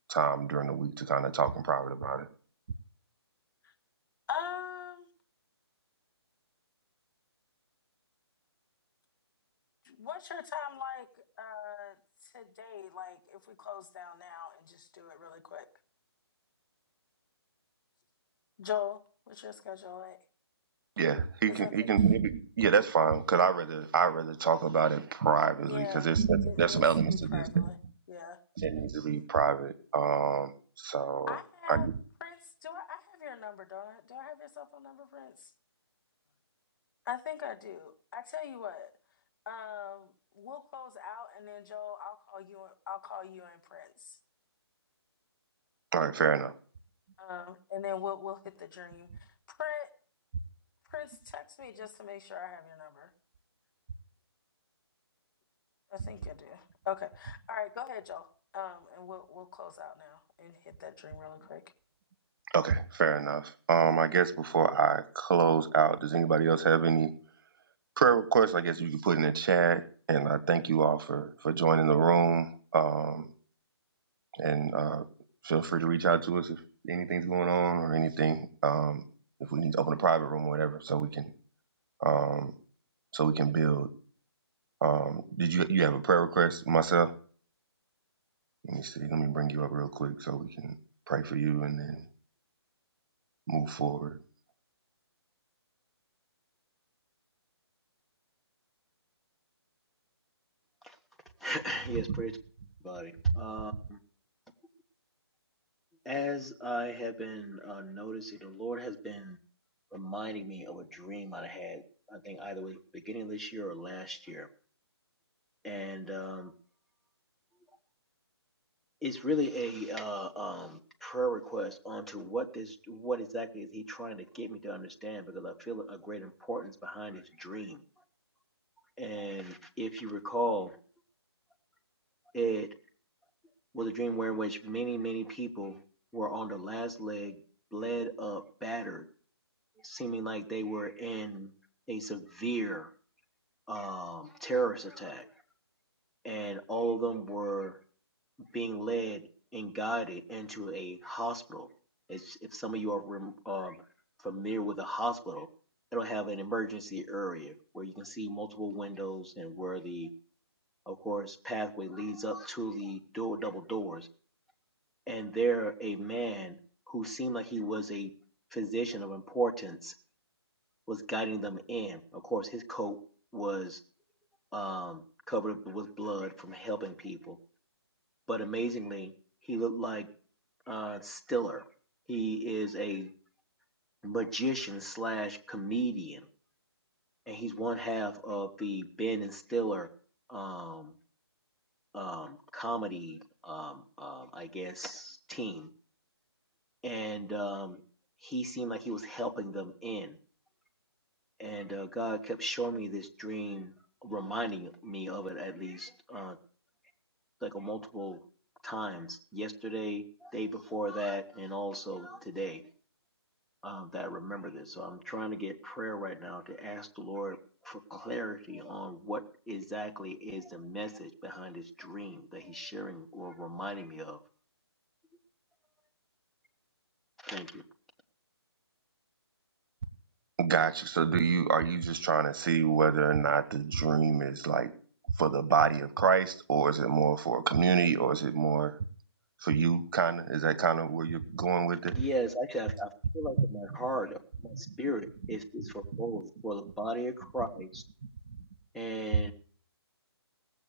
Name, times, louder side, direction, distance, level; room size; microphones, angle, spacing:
voice 1, 0.1-2.3 21.0-27.7 28.6-31.4 31.7-31.9 45.9-46.5 62.5-67.1 68.0-73.3 74.3-75.1 75.4-79.0 79.4-81.3 82.0-82.5 83.1-83.9 84.8-87.1 88.6-90.8 91.1-92.0 93.5-94.2 101.9-102.2 103.2-103.4 230.4-234.7 235.2-238.8 239.4-242.0 244.7-244.8 245.9-246.0, right 6 dB, 50° right, 1.2 m, -27 dB
voice 2, 4.3-5.1 9.9-11.1 11.4-12.0 12.2-15.7 18.6-20.2 21.5-21.9 25.7-27.8 28.1-28.4 31.3-31.9 32.2-35.5 37.1-38.9 39.5-44.2 47.2-49.9 50.9-53.1 55.9-61.6, left 9 dB, 50° left, 1.6 m, -41 dB
voice 3, 101.4-102.3 102.8-104.0 106.0-109.4 109.9-111.8 112.1-114.5 115.6-116.5 119.0-127.8 129.0-130.8 132.3-132.7 133.7-135.8 136.1-137.4 137.7-139.0 139.8-141.5 141.9-142.9 143.7-145.3 146.2-147.8 148.5-149.2 149.5-151.7 152.1-153.8 154.2-155.5 155.9-160.1 160.9-164.1 165.1-166.6 166.9-168.1 168.5-169.9 170.9-173.0 173.3-173.8 174.5-177.4 178.3-179.1 179.4-180.1 180.7-181.6 182.1-183.1 184.0-186.3 187.3-189.9 190.3-190.9 191.9-195.7 196.8-197.8 198.2-200.2 201.4-203.7 204.0-206.4 207.4-208.2 208.6-212.7 213.6-217.4 217.6-219.2 219.5-224.2 227.2-227.6 241.9-242.9 243.1-247.8 248.7-249.3, right 1 dB, ahead, 1.1 m, -36 dB
18.5 x 8.0 x 6.6 m
figure-of-eight pair, 145°, 14 cm